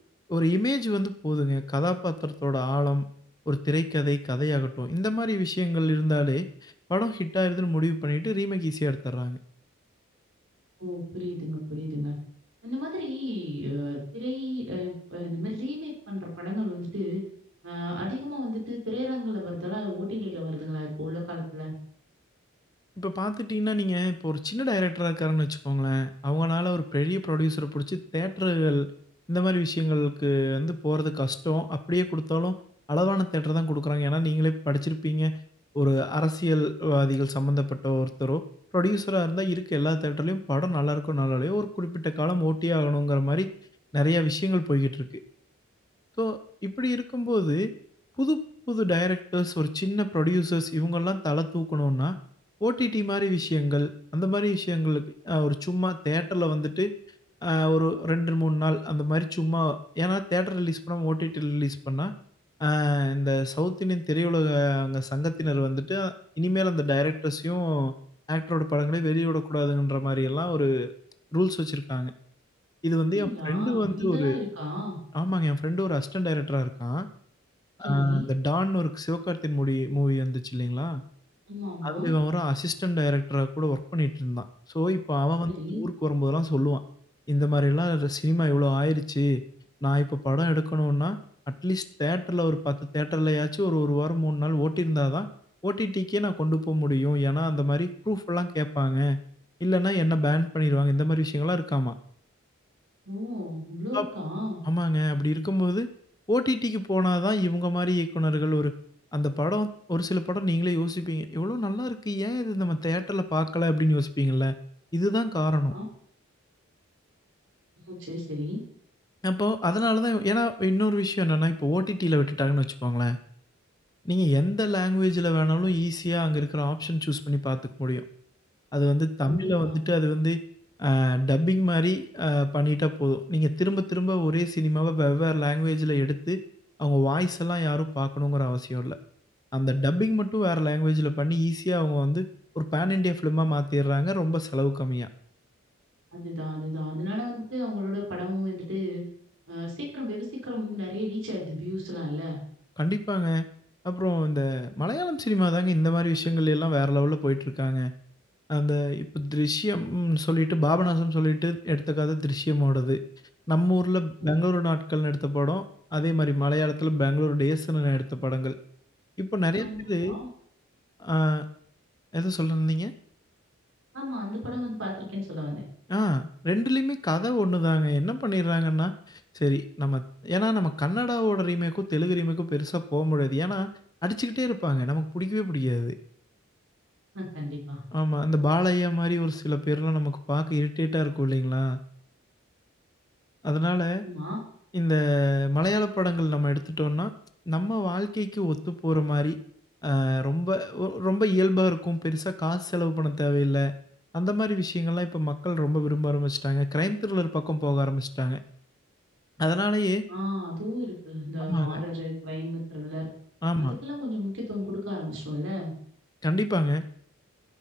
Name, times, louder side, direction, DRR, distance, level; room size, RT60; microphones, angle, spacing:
voice 1, 0.3-3.0 3.5-9.4 23.0-28.9 29.3-32.6 32.9-35.4 35.7-38.4 38.7-43.5 43.9-45.1 46.2-47.7 48.2-52.2 52.6-56.9 57.4-62.1 62.6-67.9 68.3-70.9 71.3-72.1 72.8-74.4 75.1-77.1 77.8-81.0 81.8-84.4 84.7-86.8 87.3-89.4 89.8-91.2 91.5-95.3 95.6-99.2 99.6-101.9 103.9-104.1 104.7-105.9 106.3-108.7 109.1-114.5 114.9-115.7 119.2-123.2 124.0-128.0 128.7-130.4 130.8-136.4 136.8-139.0 139.5-142.3 142.5-145.1 152.8-153.5 153.8-157.9 158.5-163.0 163.5-165.6 165.9-168.6 169.2-170.2 171.0-171.4 172.1-172.9 175.9-183.7 184.0-186.0 187.9-191.8 193.4-194.0 194.7-197.1 197.5-199.4 199.8-203.7 204.1-208.4 209.4-210.0 211.5-211.8 213.4-213.7 216.2-216.9, left 1 dB, 20° left, 11 dB, 0.9 m, -26 dB
voice 2, 10.8-12.2 12.6-17.2 17.6-21.7 73.1-75.0 77.8-78.3 81.5-82.1 85.4-85.8 103.1-104.6 115.7-115.8 117.9-118.6 129.3-129.8 146.1-149.0 149.5-152.4 164.2-164.3 169.6-170.3 173.9-175.6 187.1-187.8 194.0-194.4 210.1-213.1 213.6-215.7, left 1 dB, 65° right, -1 dB, 5.6 m, -33 dB
15.5 x 8.1 x 5.9 m, 0.63 s
head